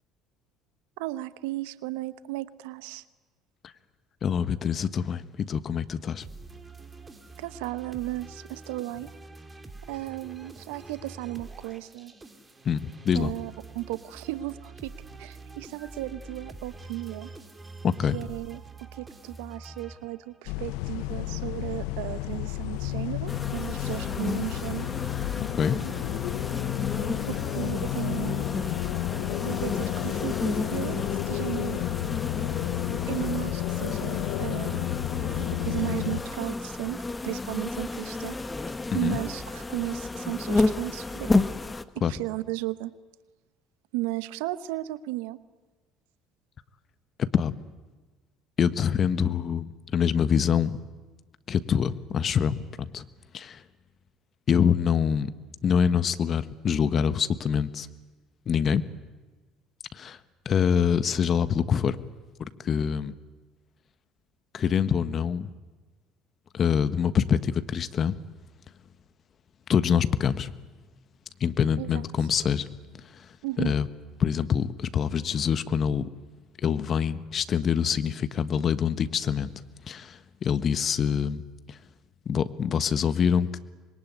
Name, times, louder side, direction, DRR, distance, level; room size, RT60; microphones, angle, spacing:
voice 1, 1.0-3.0 7.4-9.1 9.9-12.1 13.1-14.9 15.2-17.3 18.1-18.6 18.9-24.9 27.3-28.5 29.0-29.1 29.4-31.8 33.1-34.9 35.3-37.0 37.2-38.4 38.9-41.3 42.1-42.9 43.9-45.4 71.8-72.0 73.4-73.7, right 18 dB, 75° right, 15 dB, 1.0 m, -35 dB
voice 2, 4.2-6.2 12.6-13.3 17.8-18.2 25.5-25.8 38.9-39.2 42.0-42.1 47.2-47.5 48.6-50.8 51.5-53.0 53.3-53.6 54.5-55.3 55.6-57.9 58.4-58.8 59.9-60.2 60.4-62.0 62.4-63.1 64.5-65.5 66.5-68.2 69.7-70.5 71.4-72.7 72.9-73.9 74.2-76.1 76.6-79.5 79.9-81.4 81.7-81.8 82.2-83.6, left 7 dB, 45° left, 13 dB, 1.4 m, -25 dB
sound 1, 6.2-20.5, right 3 dB, 20° right, 3.8 m, -46 dB
sound 2, 20.5-36.2, left 16 dB, 70° left, 0.9 m, -31 dB
sound 3, 23.3-41.8, left 3 dB, 20° left, 1.4 m, -32 dB
25.5 x 22.0 x 9.6 m, 1.3 s
hypercardioid pair, 65°, 0 cm